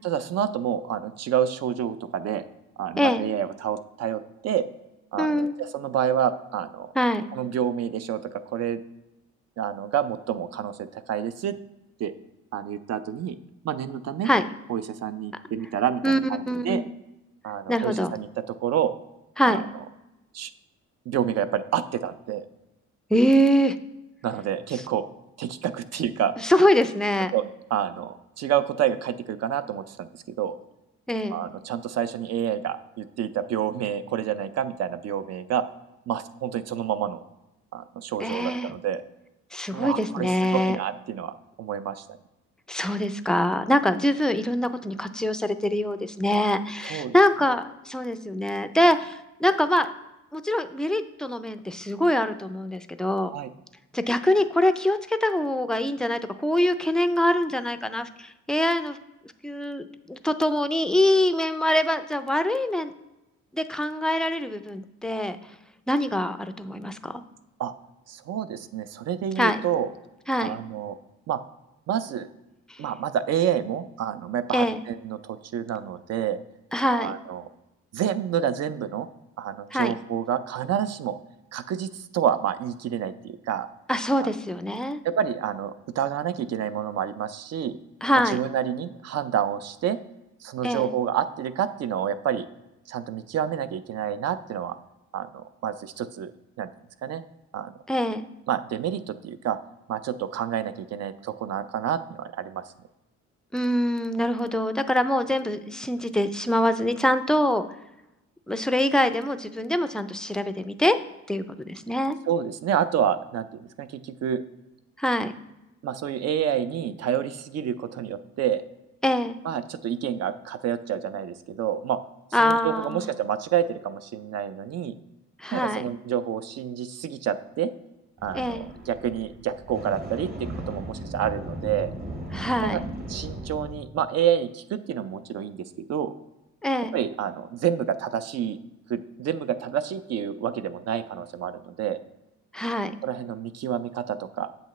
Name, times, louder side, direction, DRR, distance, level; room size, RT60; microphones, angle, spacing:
voice 1, 0.0-2.4 2.8-4.7 5.1-6.9 7.3-8.8 9.6-11.5 12.0-12.1 12.5-13.4 13.6-14.3 14.7-16.8 17.4-18.9 19.5-19.6 20.3-20.5 21.1-22.4 24.2-25.0 25.4-26.3 27.3-30.6 31.3-35.6 36.1-37.2 37.7-39.0 39.7-42.2 46.8-47.1 53.3-53.5 67.6-67.7 68.1-69.9 70.4-71.0 71.3-71.4 71.9-72.3 72.8-76.4 76.9-77.4 77.9-79.1 79.4-81.2 81.5-83.7 84.2-84.3 85.0-87.8 88.3-90.0 90.4-92.5 92.9-94.8 95.1-96.7 97.0-97.2 97.5-97.7 98.5-99.6 99.9-102.6 112.3-114.4 115.8-118.6 119.4-122.0 122.4-125.0 125.5-127.7 128.2-131.9 132.6-132.8 133.1-136.1 136.9-138.6 138.9-142.0 143.0-144.5, right 9 dB, 55° right, 13 dB, 0.5 m, -28 dB
voice 2, 5.2-5.5 7.0-7.2 14.2-14.4 16.0-16.2 16.5-16.9 17.7-18.1 19.4-19.6 23.1-23.8 26.4-27.3 31.1-31.4 38.2-38.7 39.5-40.8 42.7-49.9 50.3-53.3 53.9-59.0 59.4-62.9 63.5-65.4 65.9-67.2 69.4-69.6 70.3-70.6 72.7-72.8 74.5-74.8 76.7-77.1 79.7-79.9 83.9-85.0 88.0-88.4 90.6-90.9 97.9-98.2 103.5-107.6 108.5-111.0 111.3-112.2 115.0-115.3 119.0-119.4 122.3-123.1 125.4-125.8 128.3-128.7 132.3-132.8 136.6-136.9 142.5-142.9, equal, ahead, 10 dB, 0.4 m, -24 dB
sound 1, 128.2-133.8, right 1 dB, 30° right, 1.1 m, -37 dB
7.9 x 6.5 x 3.1 m, 0.94 s
cardioid pair, 90°, 30 cm